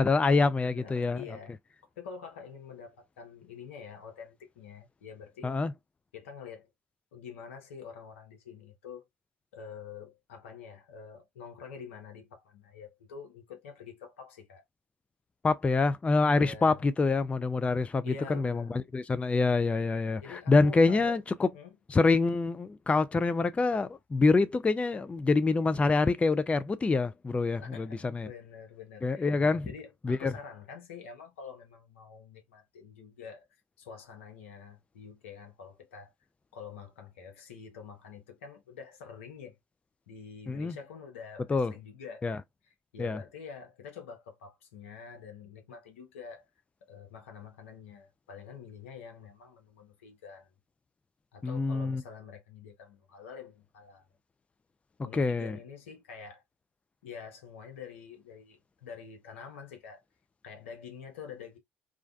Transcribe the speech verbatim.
adalah ayam ya gitu ya. Iya. Oke. Tapi kalau kakak ingin mendapatkan ininya ya, otentiknya, ya berarti uh-huh. kita ngelihat gimana sih orang-orang di sini itu uh, apanya ya, uh, nongkrongnya di mana, di pub mana ya. Tentu ikutnya pergi ke pub sih kak. Pub ya, uh, Irish yeah. pub gitu ya, model-model Irish pub yeah, gitu kan memang banyak di sana. Iya iya iya ya. Dan kayaknya cukup hmm? sering culture-nya mereka bir itu kayaknya jadi minuman sehari-hari kayak udah kayak air putih ya, bro ya, di sana ya. Bener bener. Ya, iya kan? Jadi aku sarankan sih emang kalau memang mau nikmatin juga suasananya di U K kan, kalau kita kalau makan K F C atau makan itu kan udah sering ya di Indonesia hmm. kan udah Betul. sering juga. Ya. Kan? Ya yeah. berarti ya kita coba ke pubs-nya dan nikmati juga uh, makanan-makanannya. Paling kan milihnya yang memang menu-menu vegan. Atau hmm. kalau misalnya mereka menyediakan menu halal ya menu halal. Oke. Okay. Vegan ini sih kayak ya semuanya dari dari dari tanaman sih kak. Kayak dagingnya tuh ada daging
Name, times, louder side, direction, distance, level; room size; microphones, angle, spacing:
voice 1, 0.0-1.2 5.4-5.7 15.4-20.2 20.5-21.5 21.9-28.3 29.0-29.7 30.0-30.3 40.5-40.8 41.5-41.7 42.2-42.4 43.0-43.2 51.4-52.0 55.1-55.6, left 3 dB, 20° left, 0.3 m, -26 dB
voice 2, 0.6-1.6 2.0-5.6 6.1-6.7 7.1-9.0 9.5-14.6 16.3-16.9 18.0-18.9 20.2-21.2 21.5-21.7 27.6-29.3 29.6-33.5 33.8-36.1 36.5-39.6 40.1-46.5 46.8-50.5 51.3-54.1 55.0-56.4 57.0-60.0 60.4-61.6, left 6 dB, 90° left, 0.7 m, -47 dB
2.4 x 2.2 x 2.4 m
hypercardioid pair, 65°, 7 cm